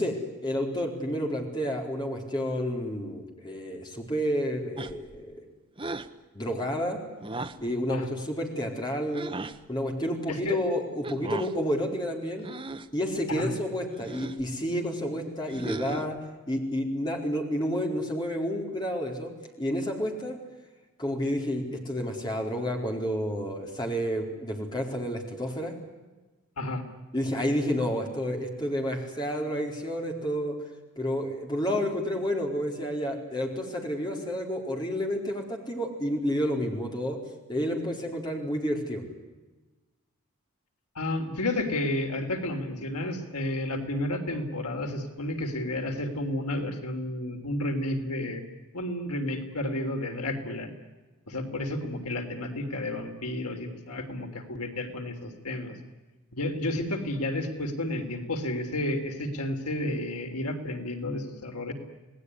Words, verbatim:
Sí, el autor primero plantea una cuestión eh, súper eh, drogada y una cuestión súper teatral, una cuestión un poquito, un poquito homoerótica también, y él se queda en su apuesta y, y sigue con su apuesta y le da, y, y, na, y, no, y no, mueve, no se mueve un grado de eso, y en esa apuesta como que dije, esto es demasiada droga cuando sale del volcán, sale en la estratosfera. Ajá. Y dije, ahí dije, no, esto, esto es demasiada drogadicción, esto... Pero por un lado lo encontré bueno, como decía ella, el autor se atrevió a hacer algo horriblemente fantástico y le dio lo mismo todo. Y ahí lo empecé a encontrar muy divertido. Ah, fíjate que ahorita que lo mencionas, eh, la primera temporada se supone que su idea era hacer como una versión, un remake de, un remake perdido de Drácula. O sea, por eso como que la temática de vampiros y empezaba como que a juguetear con esos temas. Yo, yo siento que ya después con el tiempo se dio ese, ese chance de ir aprendiendo de sus errores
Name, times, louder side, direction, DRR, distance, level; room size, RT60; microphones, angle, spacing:
voice 1, 0.0-5.4 6.3-7.0 7.6-9.3 9.7-12.5 12.9-16.2 16.5-19.3 19.6-20.4 21.0-25.7 27.1-30.5 31.0-37.2 37.5-39.0, equal, 20° left, 1 dB, 4.3 m, -30 dB
sound 1, 4.8-5.2 5.8-6.1 7.2-7.7 9.1-9.6 11.0-11.6 12.4-12.9 13.9-14.5 15.5-16.2, right 2 dB, 25° right, 1.0 m, -37 dB
voice 2, 41.0-48.4 48.7-50.7 51.3-55.8 56.3-61.7, left 1 dB, 90° left, 4 dB, 3.5 m, -31 dB
28.0 x 19.0 x 9.9 m, 1.2 s
head